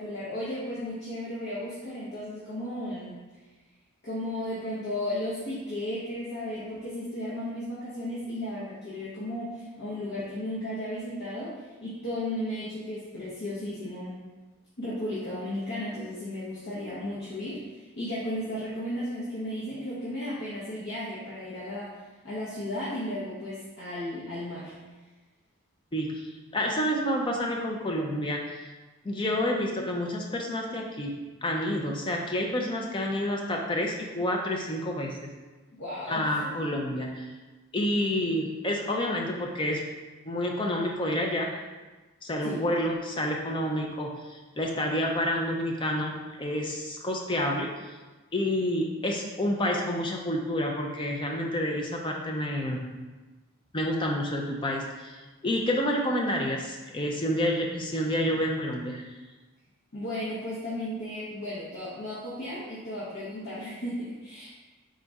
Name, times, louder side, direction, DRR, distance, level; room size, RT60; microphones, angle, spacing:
voice 1, 0.0-3.2 4.0-14.2 14.8-22.0 22.2-24.7 35.7-36.3 42.4-42.7 59.9-64.5, left 1 dB, 55° left, -9 dB, 0.9 m, -34 dB
voice 2, 25.9-26.3 26.5-28.7 29.0-31.1 31.4-35.3 36.1-37.3 37.7-39.8 40.3-41.5 42.2-47.7 48.3-52.9 53.7-55.2 55.4-59.1, left 1 dB, 20° left, 1 dB, 0.5 m, -29 dB
3.7 x 3.6 x 4.0 m, 1.2 s
head